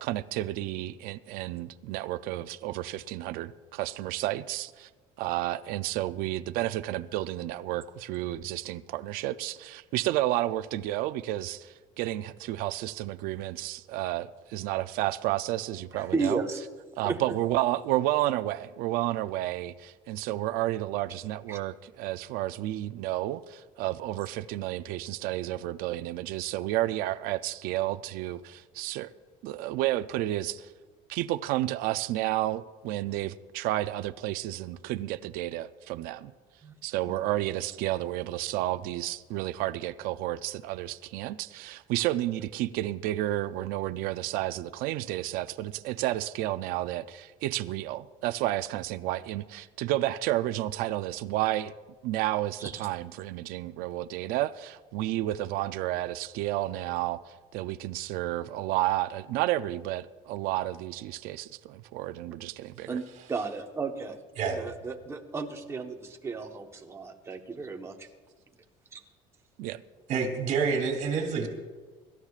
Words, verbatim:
connectivity and, and network of over fifteen hundred customer sites. Uh, and so we, the benefit of kind of building the network through existing partnerships. We still got a lot of work to go because getting through health system agreements uh, is not a fast process, as you probably know. Yes. uh, but we're well, we're well on our way. We're well on our way. And so we're already the largest network, as far as we know, of over fifty million patient studies, over a billion images. So we already are at scale to, the way I would put it is, people come to us now when they've tried other places and couldn't get the data from them. So we're already at a scale that we're able to solve these really hard to get cohorts that others can't. We certainly need to keep getting bigger. We're nowhere near the size of the claims data sets, but it's it's at a scale now that it's real. That's why I was kind of saying why, to go back to our original title of this, why now is the time for imaging real world data. We with Avandra are at a scale now that we can serve a lot, not every, but a lot of these use cases going forward, and we're just getting bigger. Got it. Okay. Yeah. The, the, the understanding the scale helps a lot. Thank you very much. Yeah. Hey, Gary, and it, and it's a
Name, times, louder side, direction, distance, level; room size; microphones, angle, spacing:
voice 1, 0.0-4.9 5.2-16.4 17.0-29.1 29.4-30.7 31.1-36.3 36.8-51.7 52.0-63.0 69.6-69.8, right 15 dB, 75° right, 0.5 m, -31 dB
voice 2, 15.9-16.6 17.0-17.2 21.5-21.6 36.6-36.7 37.1-37.2 52.6-52.7 62.9-64.2 64.5-67.9 68.9-69.0, right 4 dB, 20° right, 1.1 m, -34 dB
voice 3, 70.1-71.5, right 5 dB, 55° right, 3.0 m, -27 dB
24.5 x 13.0 x 2.4 m
cardioid pair, 165°, 15 cm